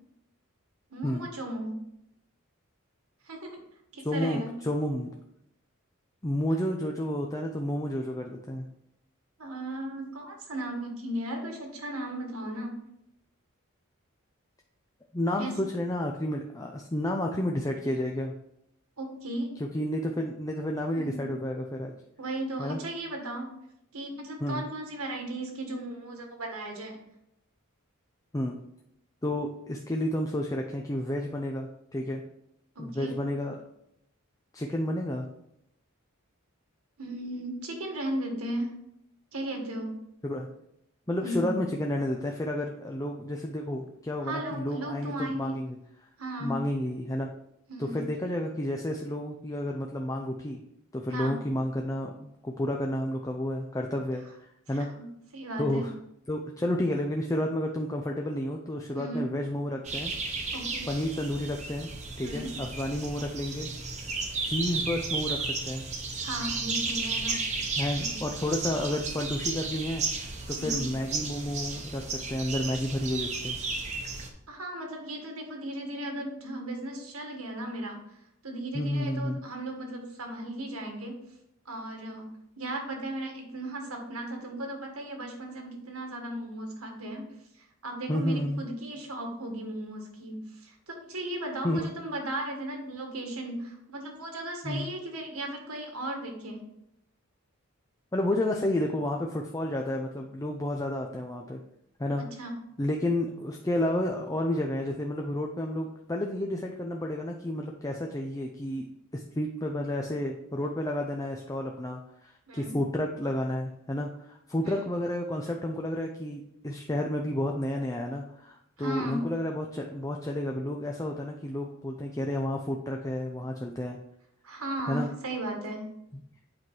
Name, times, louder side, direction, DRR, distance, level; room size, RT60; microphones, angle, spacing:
voice 1, 0.9-1.8 3.3-3.6 3.9-4.6 9.4-12.8 15.4-15.5 19.0-19.5 21.0-21.3 22.2-23.5 23.9-27.0 32.8-33.1 37.0-38.7 39.3-39.9 41.2-41.5 44.2-45.5 46.2-46.6 47.7-48.1 51.1-51.4 54.7-55.1 55.3-55.9 58.9-59.3 60.5-60.9 62.2-62.5 66.2-67.4 68.0-68.2 70.5-70.9 74.5-78.0 78.4-81.2 81.7-82.3 82.6-87.3 87.8-90.4 90.6-96.6 102.4-102.5 112.5-112.8 114.6-114.8 118.8-119.3 124.4-125.8, right 1 dB, 90° right, 2 dB, 1.9 m, -36 dB
voice 2, 4.0-5.1 6.2-8.7 15.1-18.3 19.7-21.9 22.6-22.8 24.4-24.7 28.3-28.6 29.2-32.2 32.8-33.5 34.5-35.3 40.2-40.5 41.1-45.8 46.4-47.3 47.8-50.6 50.9-54.9 55.6-55.9 56.3-60.2 60.9-61.9 62.2-63.7 64.4-65.8 67.8-73.6 78.7-79.4 88.1-88.6 91.6-91.9 94.6-94.9 98.1-101.6 102.0-102.2 102.8-108.9 109.1-124.0 124.9-125.1, left 1 dB, 15° left, 1 dB, 0.5 m, -31 dB
sound 1, 59.8-74.3, right 4 dB, 35° right, 1.0 m, -34 dB
8.4 x 4.6 x 4.7 m, 0.78 s
head